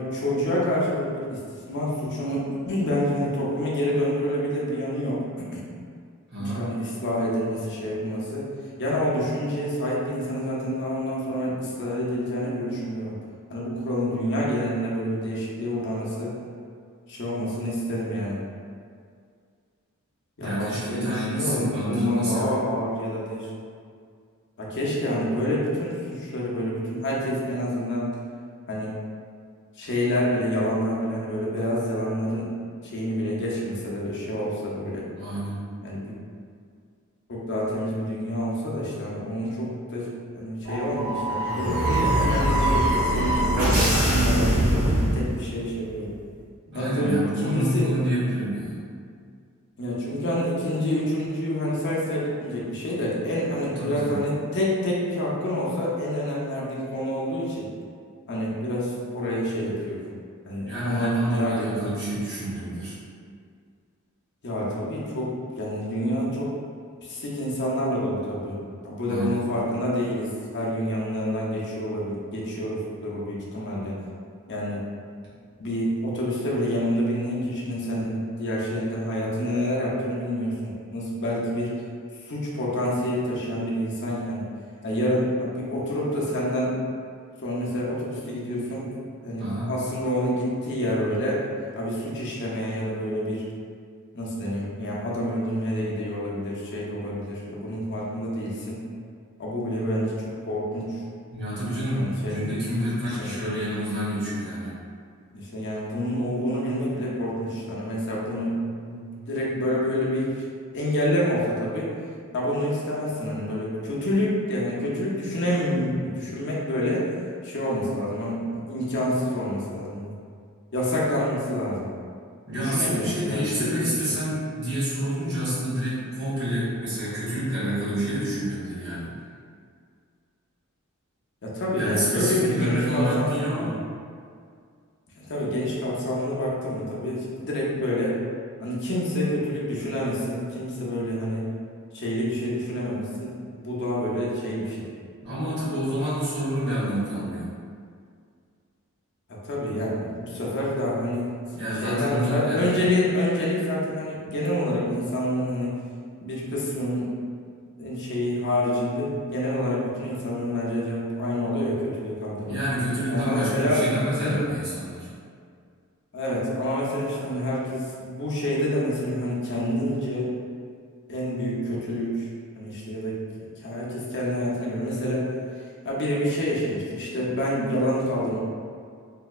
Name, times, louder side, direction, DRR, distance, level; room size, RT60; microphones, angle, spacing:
voice 1, 0.0-1.4 1.7-5.6 6.4-8.5 8.8-13.2 13.5-16.4 17.1-18.4 20.4-23.5 24.6-28.1 28.7-29.0 29.8-32.5 32.8-35.0 35.8-36.2 37.3-46.1 46.7-47.9 49.8-57.7 58.3-60.0 60.5-61.9 64.4-66.5 67.0-68.6 68.8-74.0 74.5-74.8 75.6-81.7 82.2-84.5 84.8-86.8 87.4-88.9 89.2-91.4 91.8-93.4 94.1-98.8 99.4-101.0 101.9-102.4 103.2-103.5 105.3-108.6 108.8-110.5 110.7-111.9 112.3-117.1 117.4-120.1 120.7-121.9 122.5-123.8 131.4-133.7 135.2-138.2 138.6-141.4 141.9-144.8 149.4-151.3 151.8-155.8 156.2-157.1 157.8-162.6 163.1-163.8 164.2-164.4 166.1-170.3 171.1-172.3 172.5-173.1 173.6-175.2 175.5-178.4, equal, 55° left, -5 dB, 0.6 m, -27 dB
voice 2, 6.3-6.6 20.4-22.5 35.2-35.6 46.7-48.8 53.8-54.2 60.6-62.9 69.0-69.4 89.4-89.7 101.3-104.7 122.5-129.1 131.8-133.8 145.2-147.5 151.5-152.7 162.5-165.1, equal, 50° right, -10 dB, 1.1 m, -28 dB
sound 1, 40.6-45.7, right 1 dB, 80° right, 1.2 m, -23 dB
3.0 x 2.6 x 2.4 m, 2.1 s
head